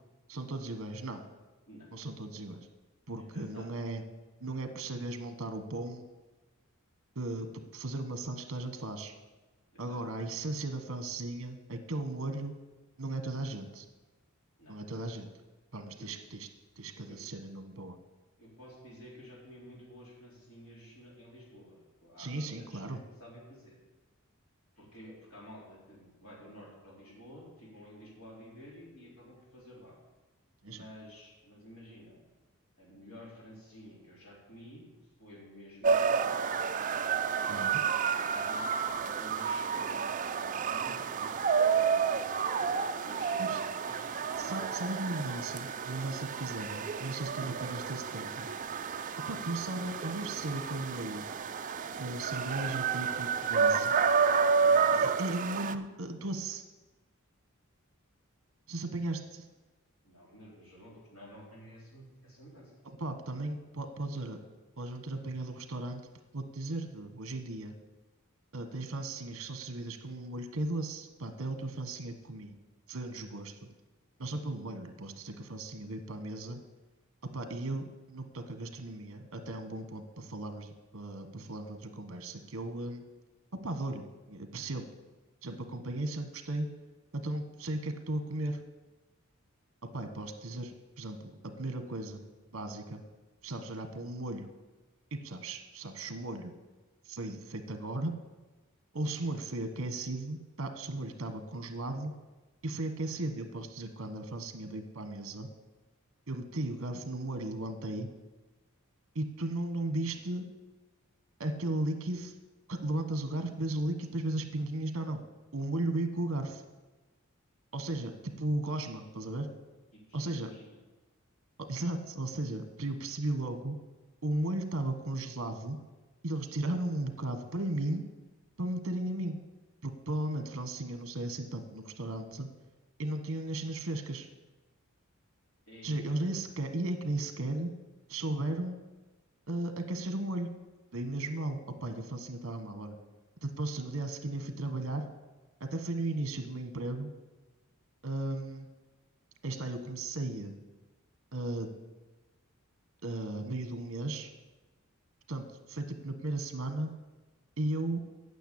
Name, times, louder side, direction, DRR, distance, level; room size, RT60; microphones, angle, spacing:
voice 1, 0.3-1.2 1.9-2.7 3.1-4.0 4.4-6.1 7.1-9.1 9.8-12.5 13.0-13.9 14.7-15.3 15.7-16.5 16.8-17.9 22.2-23.0 30.6-30.8 37.5-37.8 43.4-43.6 44.4-48.5 49.3-51.3 52.0-53.9 54.9-56.6 58.7-59.4 62.8-64.4 64.8-66.1 66.3-67.7 68.5-72.5 72.9-73.7 74.2-76.6 77.3-83.1 83.5-84.9 85.4-86.7 87.1-88.6 89.8-92.2 92.5-93.0 93.4-94.5 95.1-96.5 97.0-98.1 98.9-102.1 102.6-105.5 106.3-108.1 109.1-110.5 111.4-112.3 112.7-115.2 115.5-116.6 117.7-119.5 120.1-120.5 121.6-123.8 124.2-125.8 126.2-128.1 128.6-129.4 129.8-132.5 133.0-134.3 135.8-137.7 138.1-138.8 139.5-140.5 140.9-143.0 143.4-145.0 145.6-147.1 148.0-148.7 149.4-150.5 151.3-151.7 153.0-154.3 155.3-156.9 157.6-158.0, right 2 dB, 65° right, 8 dB, 1.3 m, -36 dB
voice 2, 3.1-3.7 9.7-10.0 14.6-14.7 16.0-16.1 17.1-17.2 18.4-23.8 24.8-30.0 30.7-32.2 32.8-34.9 35.2-36.5 37.9-42.4 43.0-44.6 47.3-47.5 54.5-54.8 60.0-62.7 118.7-119.4 119.9-120.8 135.7-136.3, equal, 70° left, -4 dB, 4.0 m, -52 dB
sound 1, 35.8-55.8, right 6 dB, 35° right, 0.5 m, -30 dB
9.2 x 6.8 x 8.7 m, 1.2 s
head